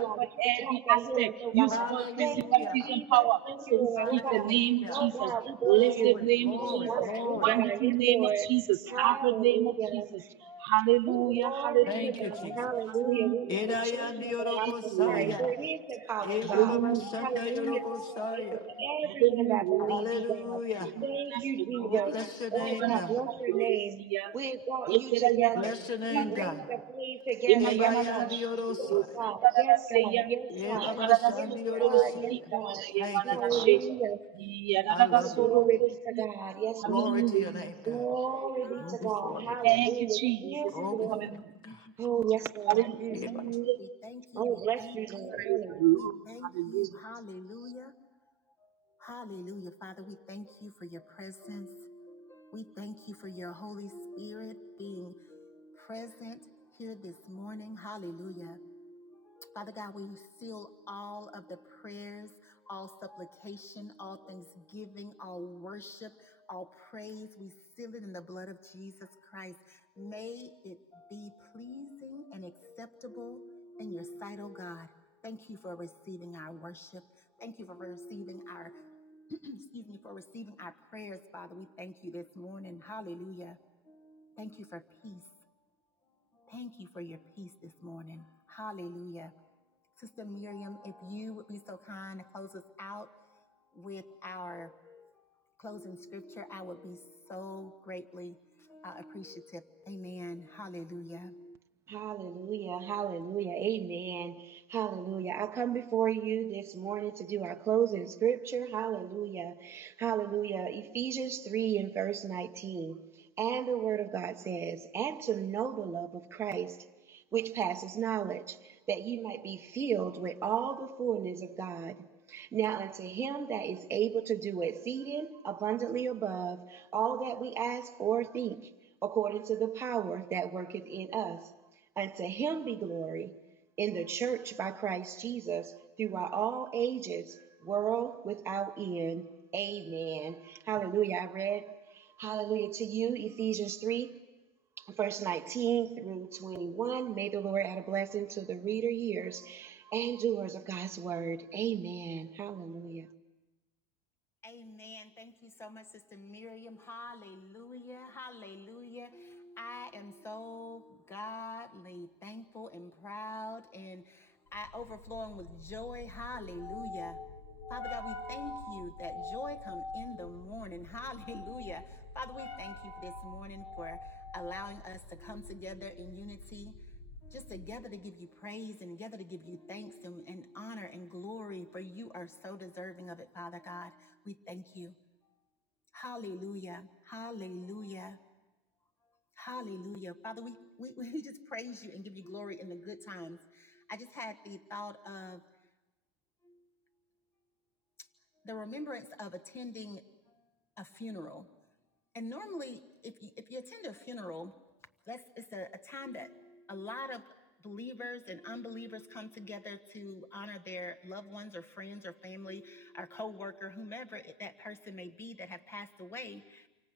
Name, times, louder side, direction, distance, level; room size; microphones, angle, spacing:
voice 1, 0.0-1.3 1.5-3.4 3.7-5.3 5.6-7.0 7.4-10.2 10.6-12.2 13.0-13.4 14.5-15.4 16.4-17.1 19.1-19.8 21.0-21.1 21.3-22.1 22.7-23.1 23.5-24.3 24.9-25.6 26.1-26.2 27.5-28.3 28.9-29.0 29.4-30.3 30.8-32.0 32.3-33.8 34.4-36.2 36.8-37.7 39.6-40.5 41.1-41.3 42.7-43.8 45.4-46.2 46.5-46.9, right 20 dB, 65° right, 1.0 m, -27 dB
voice 2, 0.6-1.9 2.2-4.6 4.9-6.2 6.6-8.5 8.9-10.3 11.1-14.7 15.0-16.8 17.2-20.6 21.0-22.2 22.5-24.0 24.3-25.8 26.1-28.4 28.8-31.0 31.3-32.9 33.2-34.2 35.1-37.3 37.9-41.3 42.0-43.2 44.3-45.8 101.9-128.7 129.0-131.5 132.0-133.4 133.8-144.2 144.8-153.1, right 8 dB, 20° right, 1.0 m, -34 dB
voice 3, 1.7-2.9 4.0-5.1 5.7-7.5 11.8-12.6 13.5-15.5 16.2-18.7 19.8-20.9 21.8-23.2 25.5-26.6 27.6-29.1 30.5-32.0 32.3-32.4 33.0-33.8 34.9-35.7 36.9-38.1 38.8-39.8 40.7-41.1 41.6-41.9 43.1-43.6, left 4 dB, 35° left, 2.4 m, -35 dB
voice 4, 5.6-5.9 6.6-6.7 7.5-7.6 8.2-8.3 8.9-9.3 10.0-10.7 12.3-13.7 16.9-17.4 17.7-18.4 18.7-19.0 19.3-19.6 21.1-21.2 23.5-23.6 24.2-24.4 29.4-29.8 32.8-32.9 36.5-37.2 38.6-39.5 40.8-41.3 41.6-42.2 42.7-45.4 45.7-47.9 48.6-83.6 83.8-85.5 86.3-89.6 90.0-101.6 154.4-184.9 185.9-188.2 189.4-195.4 196.4-196.7 198.0-198.1 198.4-200.0 200.3-200.4 200.8-201.5 202.1-204.7 205.1-207.2 207.6-216.7, left 2 dB, 20° left, 1.4 m, -45 dB
sound 1, 164.5-177.9, left 3 dB, 80° left, 5.6 m, -45 dB
28.0 x 24.5 x 8.2 m
supercardioid pair, 135°, 13 cm